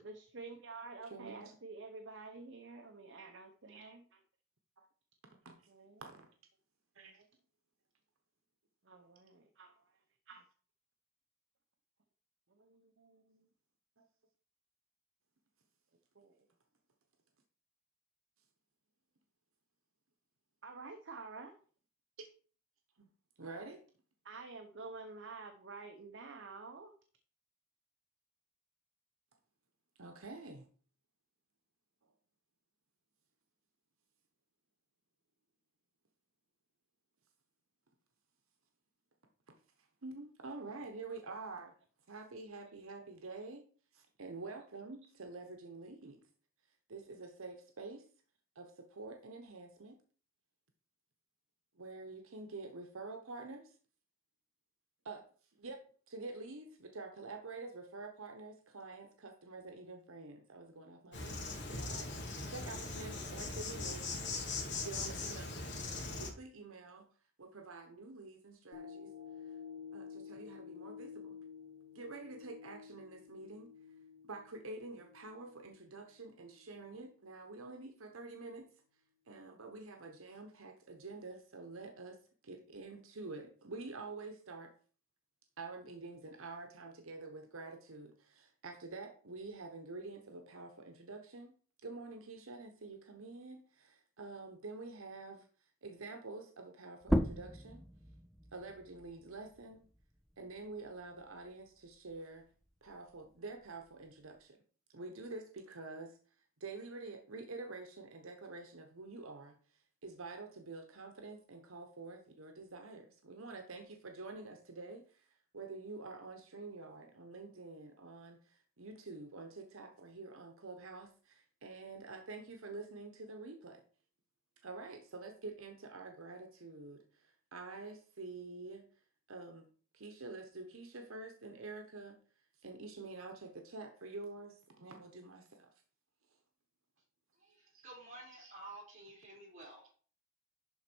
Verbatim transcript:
The StreamYard. Okay, I see everybody here. Let me add on today. Okay. All right. Okay. All right, Tara. Ready? I am going live right now. Okay. All right, here we are. Happy, happy, happy day, and welcome to Leveraging Leads. This is a safe space of support and enhancement where you can get referral partners. Uh, yep, to get leads, which are collaborators, referral partners, clients, customers, and even friends. I was going off my weekly email will provide new leads and strategies uh, to tell you how to be more visible. Get ready to take action in this meeting by creating your powerful introduction and sharing it. Now, we only meet for thirty minutes, uh, but we have a jam-packed agenda, so let us get into it. We always start our meetings and our time together with gratitude. After that, we have ingredients of a powerful introduction. Good morning, Keisha. I didn't see you come in. Um, then we have examples of a powerful introduction, a leveraging leads lesson, and then we allow the audience to share powerful their powerful introduction. We do this because daily re- reiteration and declaration of who you are is vital to build confidence and call forth your desires. We want to thank you for joining us today, whether you are on StreamYard, on LinkedIn, on YouTube, on TikTok, or here on Clubhouse. And uh, thank you for listening to the replay. All right, so let's get into our gratitude. I see um, Keisha. Let's do Keisha first, then Erica, and Ishameen. I'll check the chat for yours, and then we'll do myself. Good morning, all. Can you hear me well?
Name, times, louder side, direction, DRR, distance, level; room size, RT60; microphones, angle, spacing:
voice 1, 0.0-4.2 5.7-6.0 8.8-9.9 10.3-10.4 12.6-13.5 16.2-16.3 20.6-21.6 24.2-26.9, right 4 dB, 60° right, 5 dB, 0.8 m, -49 dB
voice 2, 1.1-1.6 5.4-5.6 6.0-6.3 7.0-7.2 14.0-14.1 22.2-22.3 23.0-23.1 23.4-23.8 30.0-30.7 40.0-41.7 42.1-43.7 43.9-46.2 46.9-48.1 48.5-50.0 51.7-53.7 55.0-55.2 55.6-55.8 56.1-64.2 64.7-67.1 67.4-69.1 69.9-71.4 71.9-73.7 74.2-78.7 79.3-84.7 85.6-91.5 91.8-95.5 95.8-97.8 98.5-99.8 100.4-102.5 102.8-104.6 104.9-106.2 106.6-109.6 110.0-123.8 124.6-128.9 129.3-129.7 129.9-132.2 132.6-135.7 137.7-137.9, right 3 dB, 80° right, 5 dB, 1.1 m, -48 dB
Insect, 61.1-66.3, left 3 dB, 55° left, 2.0 m, -40 dB
sound 1, 68.7-77.1 77.6-77.7, left 7 dB, 90° left, 3.0 m, -52 dB
sound 2, 97.0-102.2 102.6-104.4, equal, ahead, 0.5 m, -39 dB
voice 3, 137.4-139.9, right 2 dB, 35° right, -1 dB, 3.9 m, -52 dB
11.5 x 4.3 x 4.5 m, 0.41 s
head